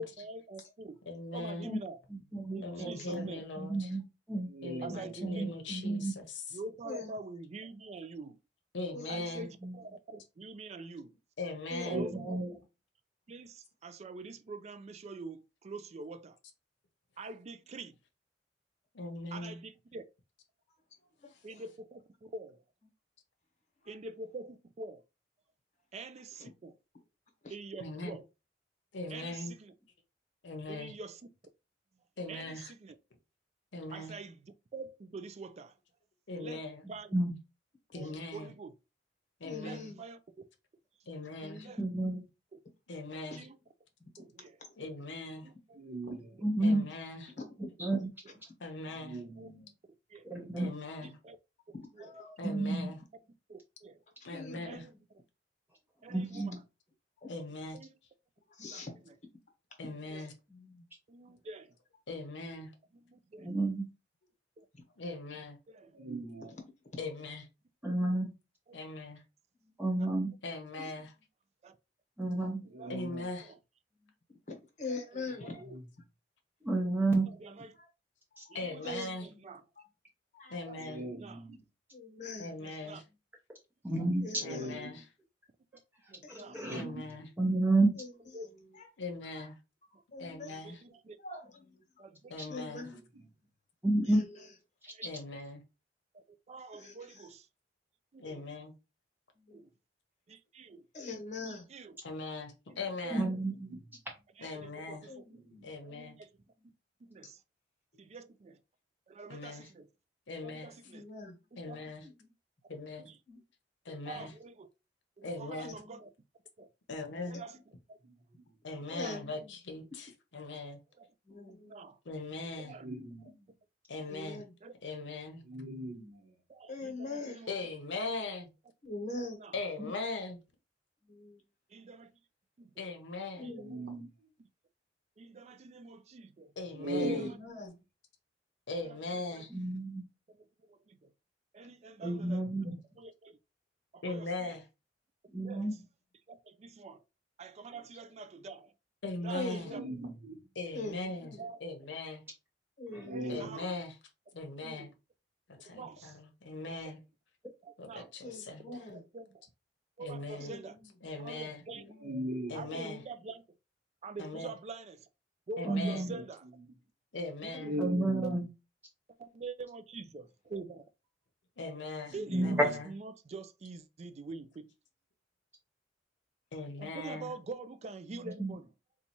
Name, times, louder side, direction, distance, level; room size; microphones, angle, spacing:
voice 1, 0.0-1.0 1.3-2.0 2.5-3.4 4.8-5.5 6.5-8.4 9.1-11.1 11.9-12.4 13.3-16.4 17.2-18.0 19.3-20.0 21.4-22.6 23.9-25.0 25.9-26.7 27.5-28.2 29.1-29.7 30.7-31.2 32.3-33.0 33.9-35.7 36.4-36.6 36.9-37.1 37.9-38.7 39.6-40.2 41.6-41.8 42.5-42.6 43.3-43.6 44.2-44.6 45.4-45.8 49.4-49.5 50.1-50.3 51.0-51.4 52.0-52.1 53.5-54.0 54.6-54.9 56.0-56.6 57.7-57.9 58.7-58.8 60.1-60.2 61.1-61.8 62.9-63.5 64.6-64.7 65.7-65.9 68.7-68.8 70.0-70.1 70.7-70.8 71.6-71.8 72.8-72.9 73.4-73.6 75.1-75.6 77.2-77.7 78.5-79.6 80.6-81.4 82.6-83.0 84.0-84.1 84.3-84.7 86.1-86.6 88.3-88.5 90.6-91.2 92.0-92.6 94.1-94.2 94.8-95.0 96.1-97.5 98.1-98.5 99.5-99.7 100.3-100.9 101.4-102.0 102.7-103.3 104.4-105.2 105.9-106.3 107.1-107.4 108.0-108.6 109.1-109.9 110.4-111.1 111.5-111.8 113.0-113.2 113.9-114.7 115.2-116.1 116.6-116.7 117.2-117.6 117.9-118.0 119.0-119.2 121.0-121.1 121.6-122.0 122.6-122.9 124.6-124.7 126.5-127.5 129.4-129.5 131.7-132.1 132.6-132.9 133.4-133.8 135.2-136.5 137.0-137.4 138.8-139.0 139.3-139.5 140.3-141.1 141.5-143.4 143.9-144.5 145.4-145.7 146.3-147.0 147.4-148.7 149.2-149.8 151.4-151.6 153.1-153.7 154.6-154.9 155.6-156.2 156.6-156.7 157.6-158.1 158.7-159.4 160.0-160.8 161.2-161.9 162.5-162.8 163.1-163.4 164.0-165.1 165.5-166.4 167.4-167.5 168.1-168.3 169.2-170.8 172.1-174.7 176.8-178.7, right 3 dB, 35° right, 0.4 m, -46 dB
voice 2, 1.1-1.7 2.6-3.9 4.6-6.6 8.7-9.5 11.4-12.0 18.9-19.6 27.8-28.2 28.9-29.5 30.4-30.9 32.2-32.7 33.7-34.2 36.3-36.8 37.9-38.5 39.4-39.9 41.1-41.7 42.9-43.5 44.8-45.5 46.6-47.3 48.6-49.2 50.6-51.2 52.4-53.0 54.2-54.8 57.3-57.8 59.8-60.3 62.1-62.7 65.0-65.6 67.0-67.4 68.7-69.2 70.4-71.1 72.9-73.5 78.5-79.3 80.5-81.0 82.4-83.0 84.4-85.1 86.7-87.3 89.0-89.6 90.2-90.8 92.3-92.9 95.0-95.6 98.2-98.7 102.0-103.3 104.4-105.1 105.6-106.1 109.3-109.7 110.3-110.7 111.6-112.1 112.7-113.1 113.8-114.3 115.2-115.7 116.9-117.4 118.6-120.8 122.0-122.8 123.9-124.4 124.8-125.4 127.5-128.5 129.5-130.4 132.8-133.5 136.6-137.3 138.7-139.5 144.0-144.7 149.0-149.7 150.6-151.3 151.6-152.2 153.3-154.0 154.3-154.9 155.5-157.0 157.8-158.7 160.0-160.5 161.0-161.6 162.5-163.0 164.2-164.5 165.6-166.1 167.1-167.7 171.6-172.1 172.4-172.9 176.5-177.3, left 2 dB, 80° left, 0.7 m, -40 dB
voice 3, 2.1-3.3 3.6-4.5 4.9-6.1 9.6-9.7 11.8-12.5 37.1-37.3 41.8-42.2 46.4-46.8 47.8-48.1 50.2-50.7 52.4-52.9 56.1-56.6 63.4-63.9 67.8-68.3 69.8-70.3 72.2-72.6 76.6-77.3 78.4-78.5 83.8-84.2 86.3-86.8 87.4-87.9 93.8-94.2 94.8-94.9 103.1-103.7 129.8-129.9 139.5-140.0 142.0-142.7 145.3-145.8 152.9-153.1 165.6-166.1 167.8-168.4 172.3-172.6 178.4-178.5, right 2 dB, 10° right, 0.8 m, -31 dB
voice 4, 2.9-3.3 6.8-7.2 8.9-9.6 11.7-12.0 21.0-21.6 23.8-24.0 26.4-26.5 27.4-27.5 38.0-38.1 39.4-40.0 41.4-41.8 43.3-43.4 44.0-44.2 44.7-44.8 47.3-47.6 51.7-52.3 54.2-55.0 56.3-56.4 57.2-57.3 58.5-58.9 60.2-60.9 64.7-64.8 66.8-67.0 69.6-69.7 70.8-70.9 74.0-75.7 77.7-77.9 78.3-78.6 78.8-79.4 79.8-79.9 80.3-81.0 81.9-82.5 84.2-84.9 86.2-86.9 87.9-88.9 89.2-89.5 89.9-90.8 91.2-91.8 92.5-93.0 94.0-94.5 96.7-97.3 99.3-99.6 100.9-101.7 103.3-103.5 105.1-105.7 106.6-106.7 107.2-107.3 110.9-111.4 112.0-112.3 113.3-113.4 115.6-116.0 118.9-119.6 121.2-121.7 123.2-123.3 124.1-124.5 126.7-127.5 128.8-129.4 131.0-131.4 133.3-133.9 137.0-137.7 149.3-150.0 150.7-151.5 152.8-153.5 158.2-159.0 160.4-160.9 161.7-162.1 162.7-163.3 167.5-168.2 172.1-172.7, left 3 dB, 40° left, 1.1 m, -44 dB
voice 5, 4.4-5.1 11.8-12.5 45.8-46.4 49.0-49.7 65.9-66.5 72.7-73.3 75.6-75.8 80.8-81.6 84.3-85.0 86.5-87.0 105.3-105.7 118.1-118.5 122.6-123.5 125.4-126.3 133.6-134.1 136.7-137.3 149.7-150.4 153.0-153.7 162.0-162.6 166.1-166.2 167.6-168.3 172.2-172.7, right 1 dB, 85° right, 1.0 m, -40 dB
4.0 x 2.3 x 2.9 m
head